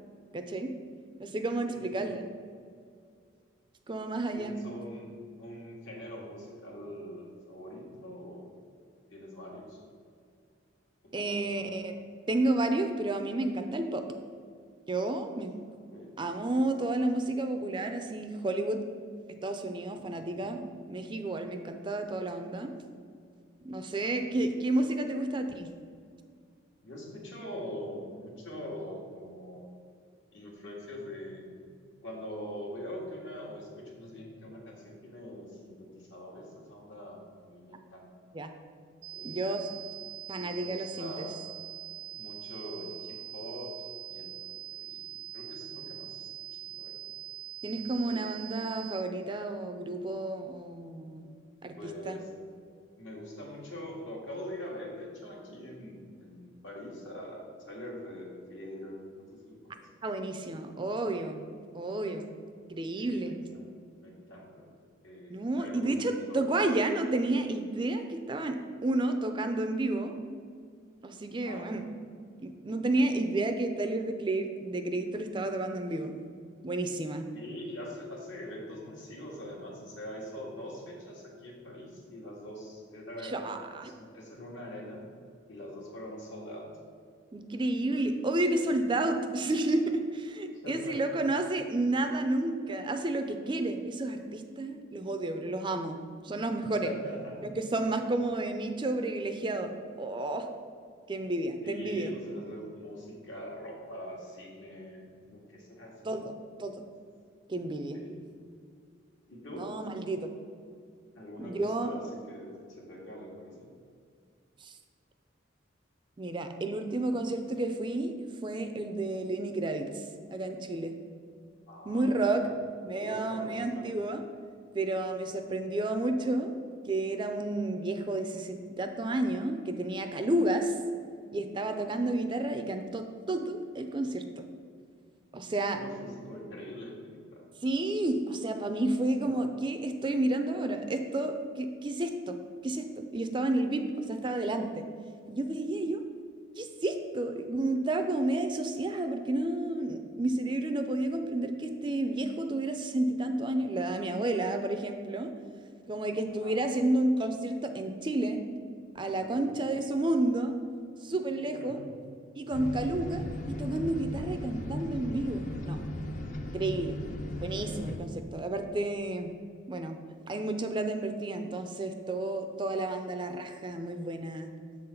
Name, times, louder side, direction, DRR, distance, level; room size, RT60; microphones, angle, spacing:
voice 1, 0.3-0.7 1.2-2.2 3.9-4.6 11.1-11.9 12.3-14.0 14.9-15.6 16.2-18.8 19.4-22.7 23.6-25.7 38.3-38.6 39.2-39.7 40.3-41.3 47.6-51.3 51.6-52.2 60.0-61.4 61.7-62.3 62.7-63.4 65.3-70.1 71.0-71.8 72.4-76.2 76.6-77.3 83.2-83.9 87.3-96.9 97.4-99.7 100.0-100.5 101.1-102.1 106.0-106.3 106.6-106.8 107.5-108.0 109.6-110.3 111.4-111.9 114.6-114.7 116.2-118.1 118.4-121.0 121.8-122.4 122.8-124.2 124.7-126.5 126.9-130.7 131.3-134.5 135.3-135.8 137.6-142.4 142.6-144.8 145.3-146.0 146.6-155.3 155.9-158.4 159.0-160.5 161.0-161.8 162.4-165.8 166.5-167.0 167.4-169.3 169.7-170.0 170.3-174.5, right 2 dB, 25° right, 7 dB, 0.4 m, -31 dB
voice 2, 1.7-2.1 4.3-5.1 5.4-8.5 9.1-9.9 11.1-11.8 15.9-16.1 19.9-20.0 24.0-24.2 26.8-29.7 30.3-31.6 32.0-38.1 39.1-39.7 40.4-41.4 42.1-46.3 46.6-47.1 48.0-48.3 51.8-52.2 53.0-59.9 63.0-63.7 64.0-64.7 65.0-66.5 71.4-71.7 77.3-83.6 83.9-85.0 85.5-86.7 90.6-91.1 96.6-97.5 101.6-105.9 107.9-108.2 109.3-109.7 111.1-113.7 121.7-122.4 122.9-123.9 132.0-132.1 135.7-137.5 156.3-156.5 159.2-159.4 161.1-161.2 161.6-161.8, left 1 dB, 80° left, -3 dB, 1.7 m, -43 dB
sound 1, 39.0-49.0, right 12 dB, 70° right, 0.5 m, -43 dB
sound 2, 162.5-168.0, left 1 dB, 40° left, 0.5 m, -37 dB
7.1 x 3.8 x 5.7 m, 2.2 s
head